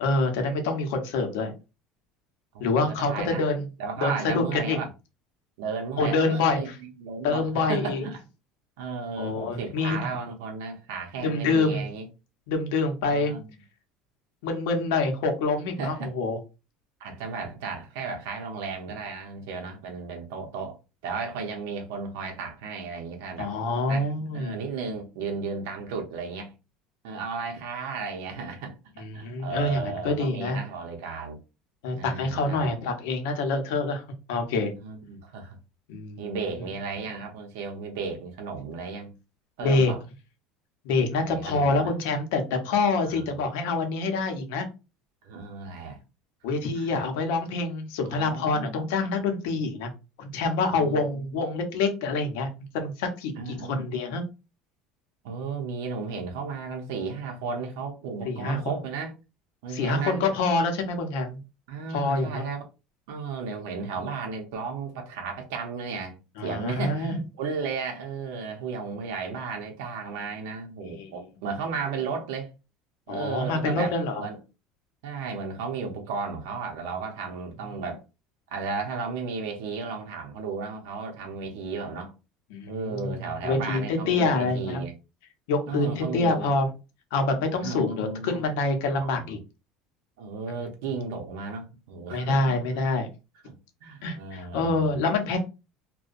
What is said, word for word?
เออจะได้ไม่ต้องมีคนเสิร์ฟด้วย หรือว่าเขาก็จะเดินเดินสะดุดกันอีกเดินโอ้เดินบ่อยเติมบ่อยอีกเออโอ้มีบางคนนะขาแห้งดื่มดื่มดื่มดื่มไปมึนๆหน่อยหกล้มอีกเนาะโอ้โหอาจจะแบบจัดแค่แบบคล้ายโรงแรมก็ได้นะเชียวนะเป็นเป็นโต๊ะโต๊ะแต่ว่าคอยยังมีคนคอยตักให้อะไรอย่างนี้ถ้าแบบเออนิดนึงยืนยืนตามจุดอะไรเงี้ยเออเอาอะไรคะอะไรเงี้ยเอออย่างนั้นก็ดีนะบริการตักให้เขาหน่อยตักเองน่าจะเลอะเทอะแล้วโอเคมีเบรกมีอะไรยังครับคุณเชลมีเบรกมีขนมอะไรยังเบรกเบรกน่าจะพอแล้วคุณแชมป์แต่แต่พ่อสิจะบอกให้เอาวันนี้ให้ได้อีกนะอะไรเวทีอ่ะเอาไปร้องเพลงสุนทรภรณ์ต้องจ้างนักดนตรีอีกนะคุณแชมป์ว่าเอาวงวงเล็กๆอะไรอย่างเงี้ยสักกี่กี่คนเดียวฮะเออมีผมเห็นเข้ามากันสี่ห้าคนนี่เขากลุ่มสี่ห้าครบเลยนะสี่ห้าคนก็พอแล้วใช่ไหมคุณแชมป์พออย่างนี้เออเดี๋ยวเห็นแถวบ้านเนี่ยร้องประถาประจำเลยอ่ะเสียงเนี่ยคุ้นเลยเออผู้ใหญ่ผู้ใหญ่บ้านเนี่ยจ้างมานะโอ้เหมือนเข้ามาเป็นรถเลยโอ้มาเป็นรถเลยเหรอใช่เหมือนเขามีอุปกรณ์ของเขาอ่ะแต่เราก็ทำต้องแบบอาจจะถ้าเราไม่มีเวทีก็ลองถามเขาดูนะเขาทำเวทีแบบเนาะเออแถวแถวบ้านเนี่ยเตี้ยๆอะไรยกพื้นเตี้ยๆพอเอาแบบไม่ต้องสูงเดี๋ยวขึ้นบันไดกันลำบากอีกเออกิ้งตกมาเนาะไม่ได้ไม่ได้เออแล้วมันแพ็ค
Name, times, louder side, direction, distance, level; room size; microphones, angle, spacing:
voice 1, 0.0-1.5 2.6-3.7 4.0-4.8 6.0-6.7 7.2-8.0 9.2-10.1 11.2-11.8 12.5-13.3 14.4-16.4 23.4-24.6 29.0-30.6 31.8-34.0 34.3-34.7 35.9-36.3 39.6-39.9 40.8-44.7 46.4-49.9 50.2-52.5 52.7-54.2 58.2-58.6 59.7-61.4 61.9-62.4 66.4-67.2 70.9-71.1 73.1-74.2 82.5-84.8 85.5-86.7 87.1-89.4 90.6-90.7 92.1-93.1 94.0-95.4, left 3 dB, 80° left, 0.7 m, -26 dB
voice 2, 2.5-3.4 3.8-4.9 5.6-8.2 8.8-12.1 13.1-13.6 15.8-16.1 17.0-23.5 23.9-26.5 27.0-31.4 32.0-32.8 34.8-35.6 36.2-39.1 39.6-40.0 41.2-41.9 43.0-43.4 45.2-46.0 46.7-47.1 48.0-48.8 50.7-51.5 51.7-51.8 53.4-53.9 55.2-59.1 59.6-60.2 61.7-62.6 63.1-72.5 73.1-74.4 75.0-78.0 78.5-82.1 82.7-84.9 85.7-86.5 87.6-88.5 88.9-89.4 90.2-92.5 93.4-95.0, right 4 dB, 80° right, 0.7 m, -34 dB
2.7 x 2.1 x 2.4 m
cardioid pair, 165°, 0 cm